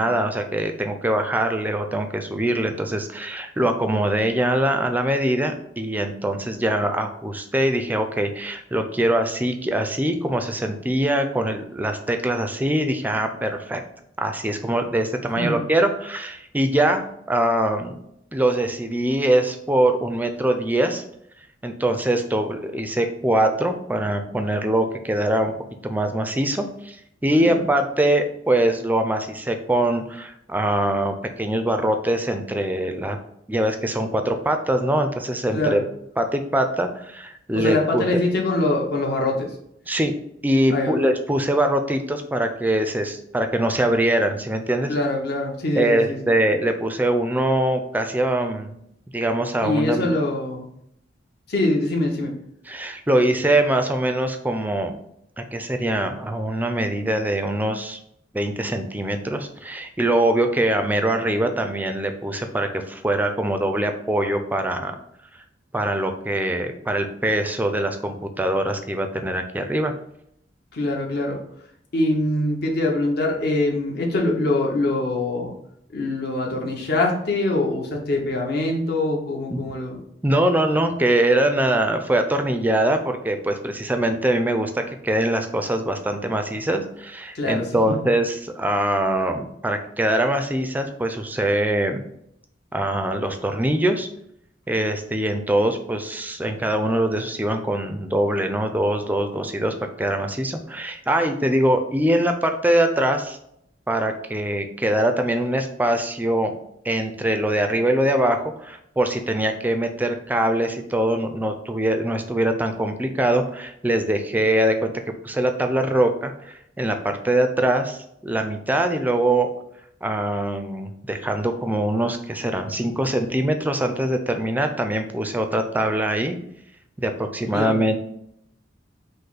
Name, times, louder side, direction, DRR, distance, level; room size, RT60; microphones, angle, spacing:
voice 1, 0.0-13.8 14.2-18.0 18.3-21.0 21.6-25.5 25.8-27.0 27.2-33.2 33.5-35.8 36.2-38.2 39.9-40.1 40.4-44.9 45.8-48.7 49.1-50.1 52.7-55.0 55.4-58.0 58.3-64.9 65.7-69.9 79.5-79.6 80.2-92.0 92.7-94.1 94.7-103.4 103.9-106.5 106.9-114.9 115.2-119.5 120.0-126.4 127.0-128.0, right 1 dB, 10° right, 6 dB, 0.4 m, -23 dB
voice 2, 35.5-35.8 37.5-39.5 40.7-41.0 44.9-46.4 49.6-50.7 51.5-52.3 70.7-71.4 71.9-75.5 75.9-80.0 87.3-88.0 127.5-127.8, left 2 dB, 60° left, 0 dB, 0.9 m, -23 dB
5.3 x 2.1 x 4.0 m, 0.74 s
head